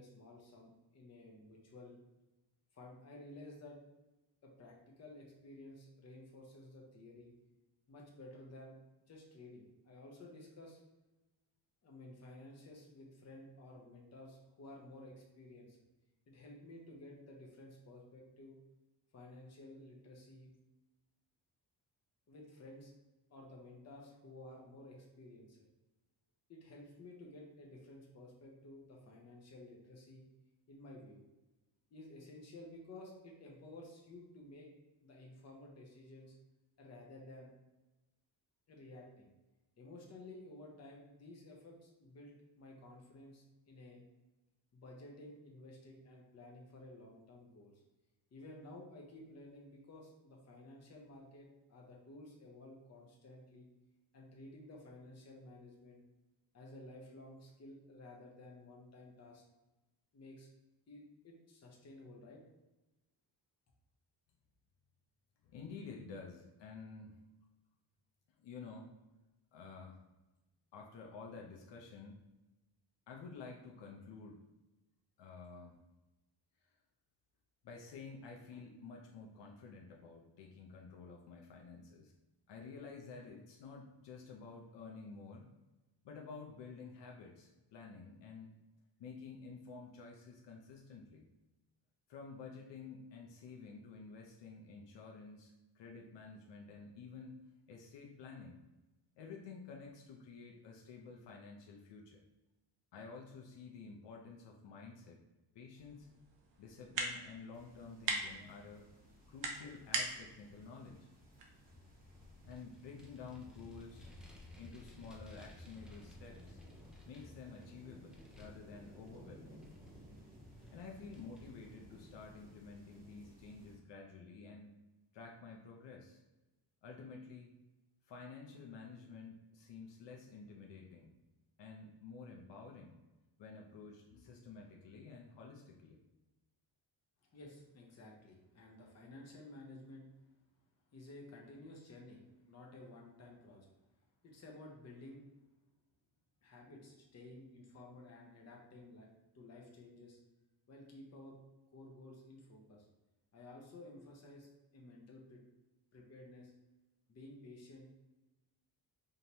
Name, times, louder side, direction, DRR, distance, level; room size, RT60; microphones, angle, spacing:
voice 1, 0.0-2.0 2.7-3.8 4.4-7.3 7.9-8.8 9.1-10.8 11.8-15.8 16.3-18.6 19.1-20.6 22.3-22.9 23.3-25.6 26.5-30.2 30.7-31.2 31.9-34.7 35.0-36.4 36.8-37.5 38.7-39.3 39.8-44.0 44.7-47.8 48.3-53.7 54.1-56.0 56.5-59.4 60.1-60.5 60.9-62.4 137.2-140.1 140.9-143.7 144.2-145.3 146.4-149.1 149.3-150.2 150.7-151.4 151.7-152.8 153.3-155.4 155.9-156.5 157.1-157.9, left 2 dB, 35° left, -1 dB, 0.9 m, -54 dB
voice 2, 65.4-67.1 68.4-68.9 69.5-70.0 70.7-72.2 73.1-74.4 75.2-75.8 77.6-82.1 82.5-85.5 86.0-88.6 89.0-91.3 92.1-97.4 97.7-98.6 99.2-102.2 102.9-105.2 105.5-106.1 106.6-108.9 109.3-111.1 112.4-114.1 114.6-116.6 117.1-119.7 120.7-124.8 125.1-126.2 126.8-127.5 128.1-131.1 131.6-133.0 133.4-136.0, left 4 dB, 75° left, 0 dB, 0.7 m, -51 dB
sound 1, 105.8-112.5, right 3 dB, 80° right, 0.8 m, -43 dB
sound 2, 107.5-123.8, equal, 20° right, 0.9 m, -61 dB
Vehicle, 111.6-122.5, left 1 dB, ahead, 0.3 m, -57 dB
5.1 x 2.7 x 2.9 m, 1.0 s
wide cardioid pair, 180°, 43 cm